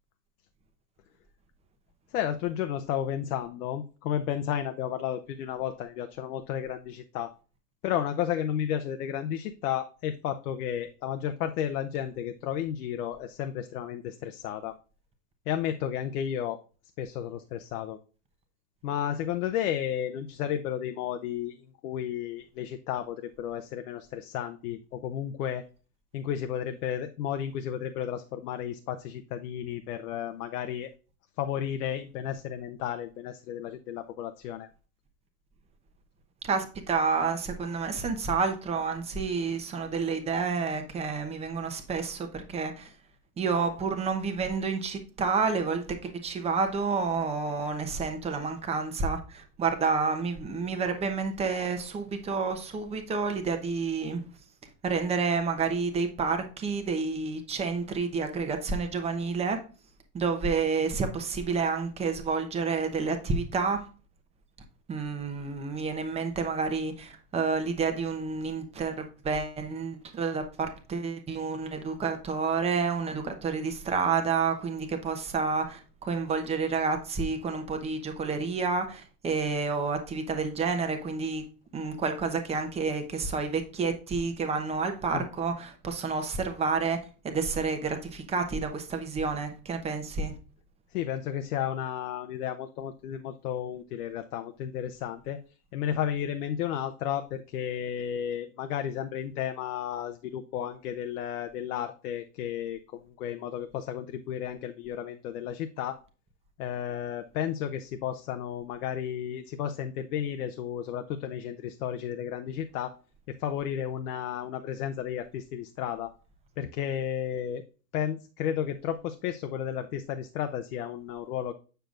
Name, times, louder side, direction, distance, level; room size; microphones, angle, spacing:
voice 1, 2.1-7.3 7.8-14.8 15.5-16.6 17.0-18.0 18.8-25.6 26.1-30.9 31.4-34.7 85.1-85.3 90.9-95.4 95.7-106.0 106.6-112.9 113.3-116.1 116.6-117.6 117.9-121.5, left 10 dB, 75° left, 0.8 m, -33 dB
voice 2, 36.4-42.9 43.4-54.2 54.8-59.6 60.1-63.9 64.9-81.4 81.7-87.0 87.2-90.3, right 4 dB, 15° right, 0.9 m, -29 dB
7.8 x 6.8 x 2.5 m
supercardioid pair, 155°, 46 cm